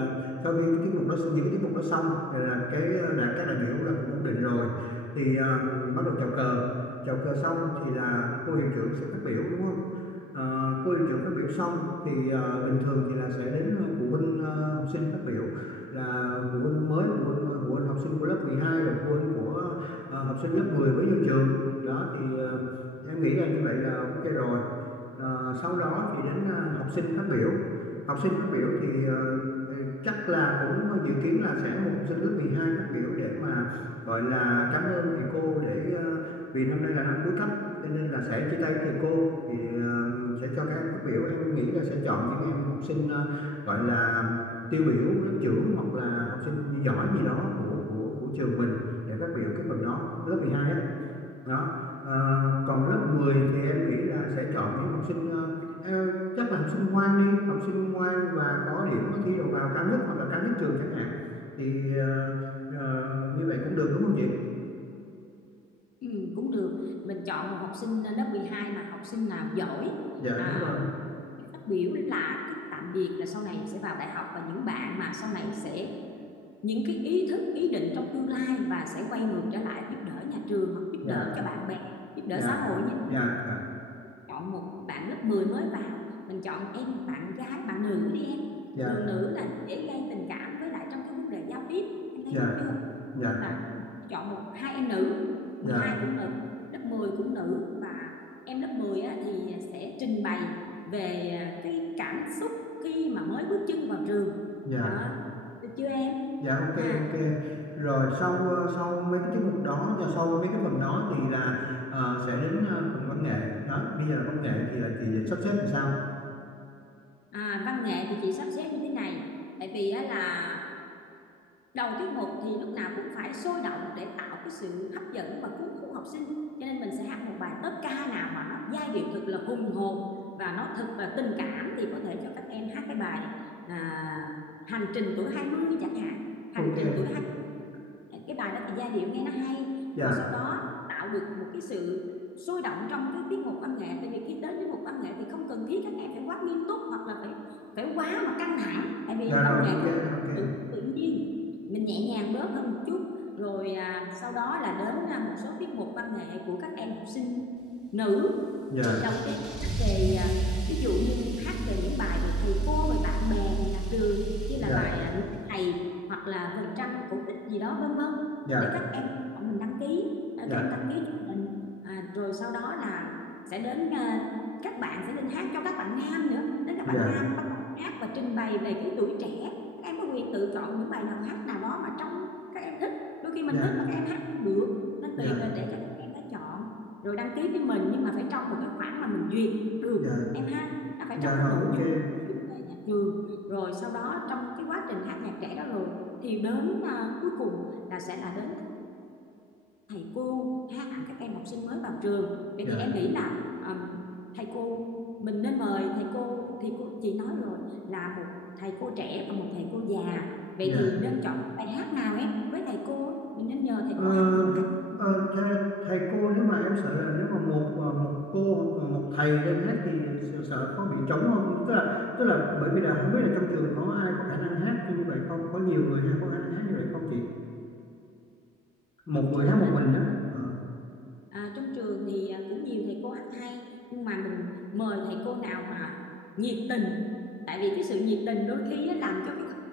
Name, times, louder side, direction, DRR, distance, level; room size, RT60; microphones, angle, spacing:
voice 1, 0.0-22.7 23.0-24.6 25.2-37.5 37.8-44.4 44.7-50.8 51.4-55.5 55.8-61.1 61.6-64.3 70.2-70.9 81.0-81.2 82.3-82.6 83.1-83.6 88.8-89.0 92.3-92.5 93.1-93.4 95.6-95.9 104.7-104.9 106.4-115.9 136.6-137.1 140.0-140.2 149.3-150.5 158.7-159.0 164.6-164.9 168.5-168.7 170.5-170.7 176.8-177.1 183.5-183.7 185.2-185.4 190.0-190.2 191.2-192.0 202.6-202.8 210.6-210.9 214.0-214.6 215.0-227.2 229.1-230.6, left 1 dB, 30° left, -1 dB, 1.5 m, -28 dB
voice 2, 66.0-66.7 67.0-70.0 70.4-70.9 71.4-75.9 76.6-83.0 84.3-86.0 86.3-88.4 88.9-92.8 93.2-93.6 94.0-95.2 95.6-96.4 96.7-98.2 98.5-100.5 100.9-104.4 104.8-105.2 105.6-106.2 106.8-107.0 117.3-119.2 119.6-120.7 121.7-130.0 130.4-133.3 133.7-134.4 134.7-136.2 136.5-137.2 137.6-137.7 138.1-140.6 140.9-142.1 142.4-147.4 147.8-149.9 150.3-151.2 151.7-153.1 153.4-157.5 157.9-158.5 158.8-160.4 160.7-165.8 166.1-168.2 168.6-169.1 169.4-171.6 171.8-173.1 173.5-174.3 174.6-184.8 185.0-186.7 187.0-190.1 190.3-191.8 192.3-193.2 193.5-195.9 196.2-197.6 197.9-198.6 199.9-204.0 204.3-204.8 205.2-207.6 207.9-210.3 210.6-214.6 229.2-229.7 231.3-233.6 233.9-236.0 236.4-237.0 237.5-239.5, left 3 dB, 60° left, 4 dB, 1.1 m, -32 dB
Car / Engine starting / Accelerating revving vroom, 158.8-165.3, right 2 dB, 5° right, 1.5 m, -30 dB
8.7 x 8.6 x 4.9 m, 2.7 s
cardioid pair, 110°, 17 cm